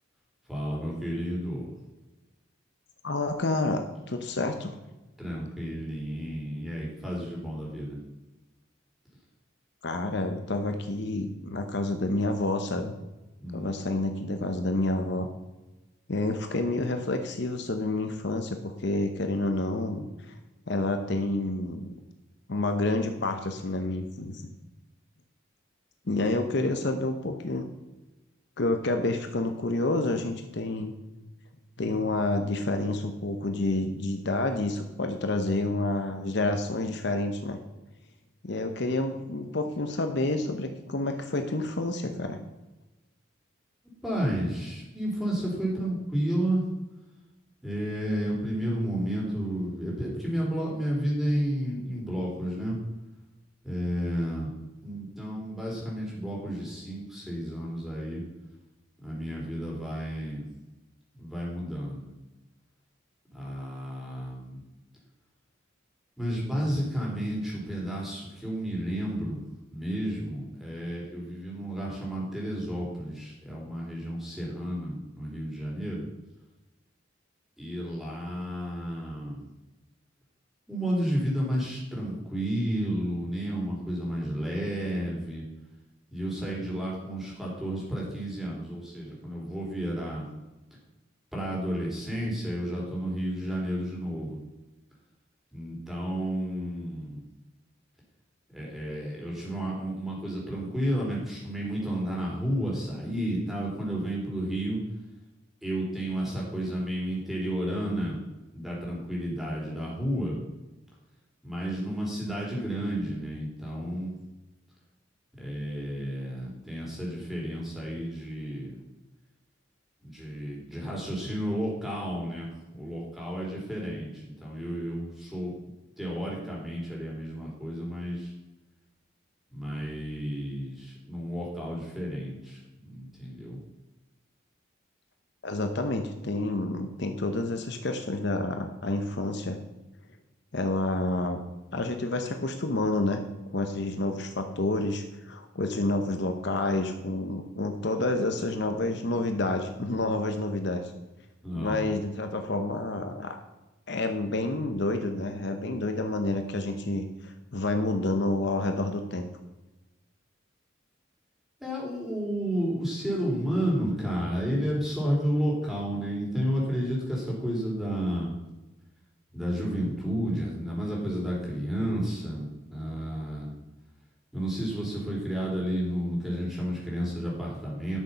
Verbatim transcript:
Fala, meu querido. Fala, cara, tudo certo? Tranquilinho. E aí, que fazes de bom da vida? Cara, eu tava aqui na casa da minha avó, sabe? Tava Hum. saindo aqui da casa da minha avó. E aí eu fiquei meio reflexivo sobre minha infância, porque, querendo ou não, ela tem uma grande parte, assim, na minha infância. E aí eu queria saber um pouquinho, porque eu acabei ficando curioso, a gente tem, tem uma diferença um pouco de, de idade, isso pode trazer uma gerações diferentes, né? E aí eu queria um, um pouquinho saber sobre como é que foi tua infância, cara. Rapaz, minha infância foi tranquila. É, o primeiro momento. É porque minha, blo- minha vida é em, em blocos, né? É, então, basicamente, blocos de cinco, seis anos aí, a minha vida vai, vai mudando. Ah, mas, basicamente, o pedaço que eu me lembro mesmo é eu vivi num lugar chamado Teresópolis, é uma região serrana no Rio de Janeiro, e lá um modo de vida mais tranquilo, né? Uma coisa mais leve. E eu saí de lá com uns quatorze para quinze anos, ou seja, quando eu vou virar para a adolescência, eu já estou no Rio de Janeiro de novo. Então, é, é, eu tive uma, uma coisa tranquila, me acostumei muito a andar na rua, sair e tal. E quando eu venho para o Rio, eu tenho essa coisa meio interiorana da tranquilidade da rua, mas numa cidade grande, né? Então, é, tem essa diferença aí de, de, de raciocínio local, né? O local é diferente. Então, eu, eu sou teoricamente ali a mesma coisa, mas mas num local diferente, entendeu? Exatamente, tem, tem todas essas questões da a infância. Ela, a gente vai se acostumando, né, com esses novos fatores, com esses novos locais, com, com todas essas novas novidades, novas novidades. Mas, Aham. de certa forma, é bem doido, né? É bem doida a maneira que a gente vai mudando ao redor do tempo. É, o, o, o ser humano, cara, ele absorve o local, né? Então eu acredito que essa coisa da, da juventude, ainda mais a coisa da criança, ah, eu não sei se você foi criado ali no, no que a gente chama de criança de apartamento.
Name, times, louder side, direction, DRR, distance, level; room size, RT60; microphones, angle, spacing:
voice 1, 0.5-1.7 5.2-8.0 13.4-13.7 44.0-46.7 47.6-52.8 53.6-54.5 54.8-58.2 59.0-60.5 61.1-62.1 63.3-64.6 66.2-69.4 69.7-76.1 77.6-79.5 80.7-85.5 86.1-90.2 91.3-94.4 95.5-97.2 98.5-104.8 105.6-108.2 108.5-110.4 111.4-114.2 115.4-118.8 120.0-125.5 126.0-128.3 129.5-133.6 151.4-151.9 161.6-168.3 169.3-173.5 174.3-178.0, equal, ahead, -4 dB, 3.8 m, -31 dB
voice 2, 3.0-4.7 9.8-12.9 13.5-15.3 16.1-20.1 20.7-21.9 22.5-24.5 26.1-27.6 28.6-30.9 31.8-37.6 38.4-42.4 135.4-139.6 140.5-141.4 141.7-143.2 143.5-150.9 151.6-153.4 153.9-159.3, left 2 dB, 55° left, 6 dB, 0.8 m, -29 dB
12.0 x 6.8 x 5.7 m, 1.1 s
head